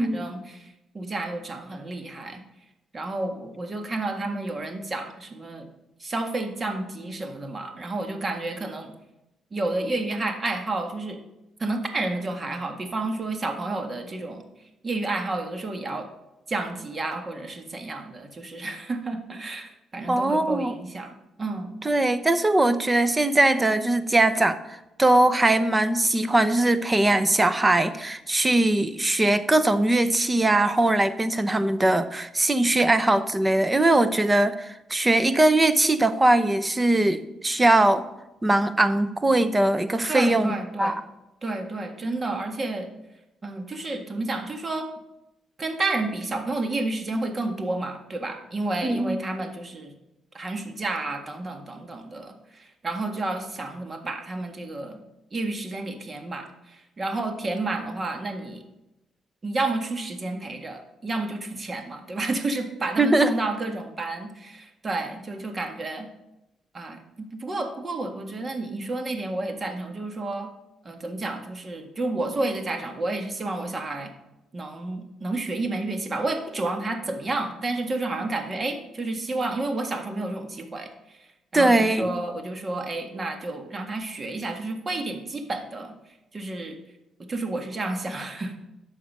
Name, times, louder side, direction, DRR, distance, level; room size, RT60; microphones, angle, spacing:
voice 1, 0.0-2.4 2.9-5.7 6.0-8.9 9.5-11.2 11.6-14.4 14.8-16.1 16.5-21.8 40.1-41.0 41.4-42.9 43.4-44.9 45.6-49.9 50.3-55.0 55.3-58.6 59.4-66.1 66.7-70.5 70.8-74.1 74.5-81.3 81.5-85.9 86.3-86.8 87.3-88.6, right 2 dB, 35° right, 5 dB, 1.7 m, -30 dB
voice 2, 20.1-20.7 21.8-38.0 38.4-41.0 48.8-49.2 63.0-63.3 81.5-82.1, right 2 dB, 15° right, 12 dB, 0.8 m, -21 dB
11.0 x 7.3 x 5.5 m, 0.93 s
cardioid pair, 90°, 0 cm